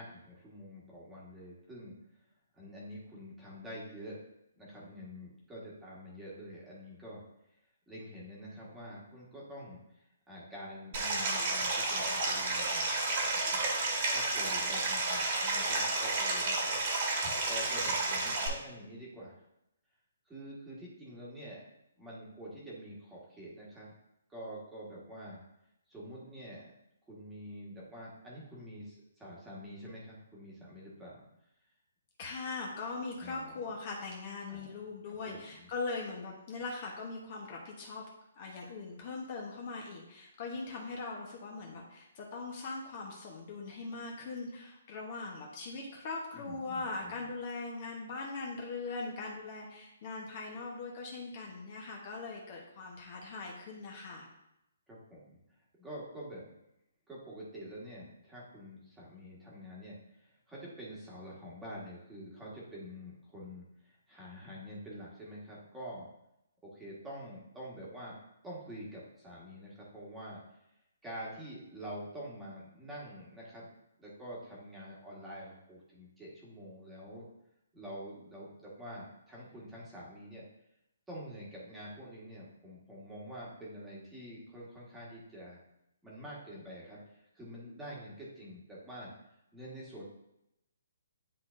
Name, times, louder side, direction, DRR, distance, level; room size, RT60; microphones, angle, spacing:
voice 1, 0.0-1.9 2.5-4.2 4.6-7.2 7.9-13.0 13.3-13.6 14.1-16.7 17.5-19.4 20.3-21.6 22.0-23.9 24.3-25.4 25.9-26.7 27.0-31.2 33.2-33.6 34.5-34.8 35.3-35.7 46.3-47.3 54.9-55.4 55.8-56.4 57.1-66.1 66.6-68.2 68.4-70.4 71.0-73.7 74.0-77.3 77.7-80.4 81.1-85.6 86.0-89.1 89.5-90.0, equal, 5° right, -6 dB, 1.5 m, -47 dB
Stream, 10.9-18.5, right 3 dB, 35° right, 1.5 m, -31 dB
voice 2, 32.2-38.0 38.3-54.3, left 3 dB, 35° left, -1 dB, 1.0 m, -40 dB
10.5 x 3.8 x 2.6 m, 0.84 s
hypercardioid pair, 165°, 0 cm